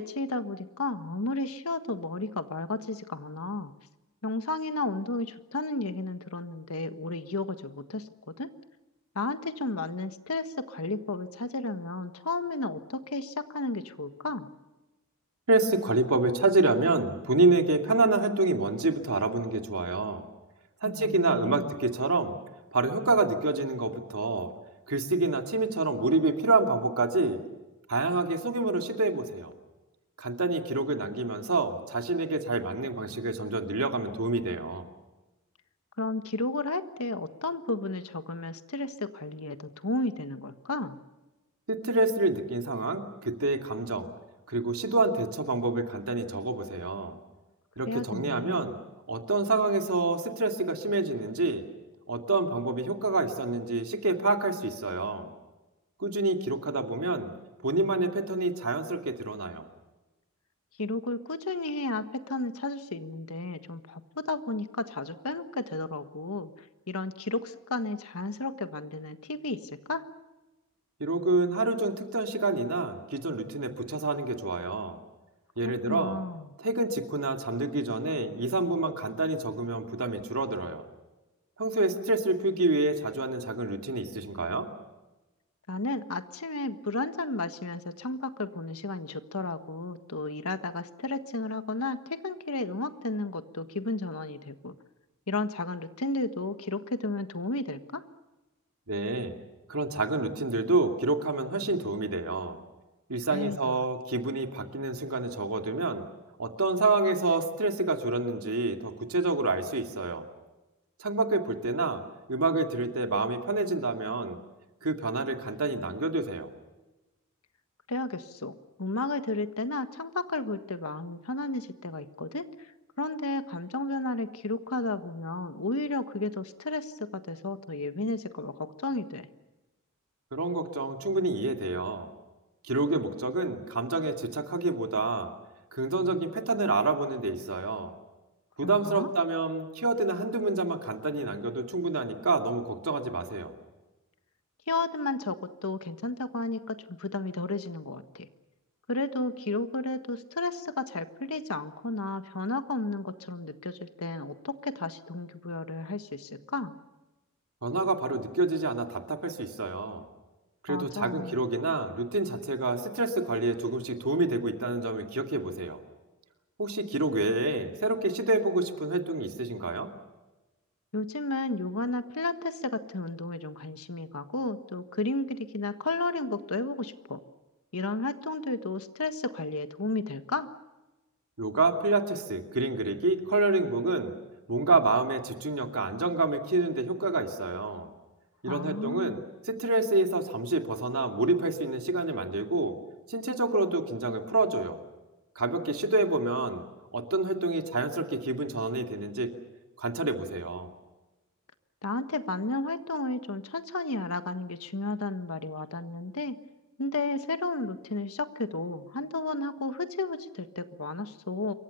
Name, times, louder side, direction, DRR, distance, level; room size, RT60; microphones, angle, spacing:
voice 1, 0.0-3.7 4.2-8.1 8.4-8.5 9.1-14.5 20.8-21.7 36.0-41.0 47.9-48.7 60.8-66.5 66.9-70.0 75.9-76.5 85.7-94.7 95.3-98.0 103.3-103.9 117.9-122.5 123.0-129.3 138.6-139.1 144.7-148.3 148.9-156.7 160.7-161.4 170.9-177.2 177.7-180.5 188.5-189.2 201.8-206.3 206.8-211.5, left 2 dB, 85° left, 10 dB, 1.6 m, -33 dB
voice 2, 15.5-20.2 20.8-22.4 22.7-24.5 24.9-27.4 27.9-29.5 30.2-34.8 41.7-44.1 44.5-47.2 47.8-48.8 49.1-51.7 52.1-55.3 56.0-57.3 57.6-59.6 71.0-75.0 75.6-76.2 76.6-80.8 81.6-84.7 98.9-99.4 99.7-102.6 103.1-106.0 106.4-110.2 111.0-112.0 112.3-114.4 114.8-116.5 130.3-132.1 132.7-135.3 135.7-137.9 138.6-143.5 157.6-160.0 160.6-165.8 166.6-169.9 181.4-184.1 184.5-187.9 188.4-189.2 189.5-192.8 193.1-194.8 195.4-196.6 196.9-199.3 199.8-200.7, right 2 dB, 90° right, 5 dB, 2.6 m, -27 dB
27.5 x 23.5 x 6.9 m, 1.1 s
head